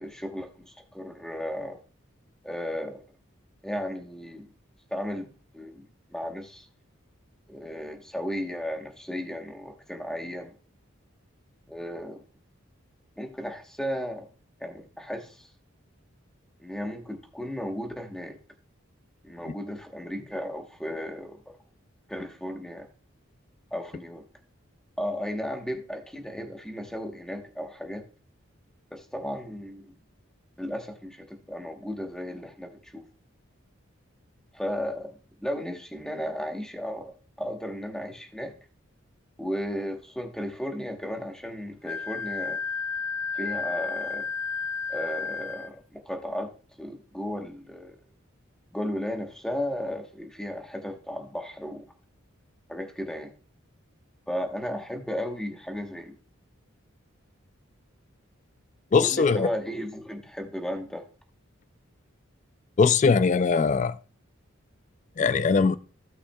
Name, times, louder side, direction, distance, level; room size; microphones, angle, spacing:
voice 1, 0.0-1.8 2.4-3.0 3.6-4.5 4.9-5.3 5.5-5.8 6.1-6.7 7.5-10.5 11.7-12.2 13.2-14.3 14.6-15.5 16.6-18.4 19.2-21.4 22.1-22.9 23.7-24.2 25.0-28.0 28.9-29.9 30.6-33.0 34.5-35.1 35.4-38.5 39.4-42.6 43.3-44.2 44.9-46.5 46.8-48.0 48.7-51.8 52.7-53.3 54.3-56.1 59.0-61.0, equal, 5° left, 1.1 m, -34 dB
Wind instrument woodwind instrument, 41.9-45.7, left 5 dB, 75° left, 0.9 m, -32 dB
voice 2, 58.9-59.5 62.8-64.0 65.2-65.8, left 5 dB, 35° left, 0.3 m, -21 dB
15.5 x 6.0 x 2.3 m
head